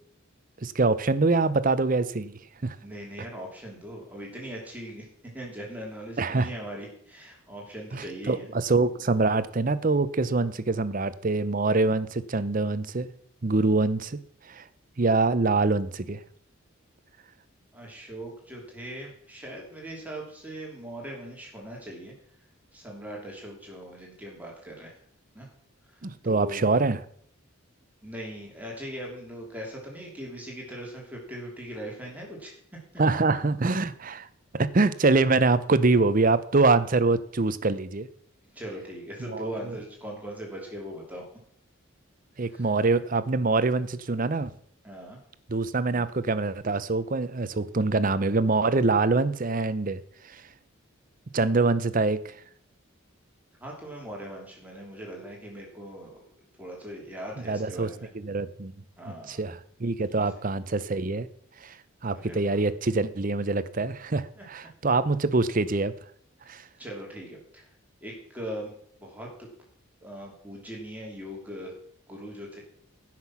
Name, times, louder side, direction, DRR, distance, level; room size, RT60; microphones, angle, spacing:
voice 1, 0.6-2.8 6.2-6.5 7.9-13.1 13.4-14.2 14.4-14.6 15.0-16.2 26.0-27.0 33.0-34.3 34.5-38.1 39.2-39.7 42.4-44.5 45.5-50.4 51.3-52.4 57.5-57.9 58.1-58.7 59.3-61.3 61.6-61.8 62.0-65.9 66.5-66.6, right 3 dB, 40° right, 15 dB, 0.6 m, -25 dB
voice 2, 2.8-5.1 5.3-8.5 17.7-22.1 22.7-25.0 25.3-25.5 25.9-26.6 28.0-32.5 38.5-41.3 42.5-42.7 44.8-45.2 53.6-56.2 56.6-58.1 59.0-59.5 60.0-60.3 62.1-62.6 64.4-64.5 66.4-67.7 68.0-68.7 69.0-69.5 70.0-71.7 72.1-72.6, equal, 5° right, -2 dB, 2.8 m, -40 dB
15.5 x 6.0 x 6.0 m, 0.64 s
head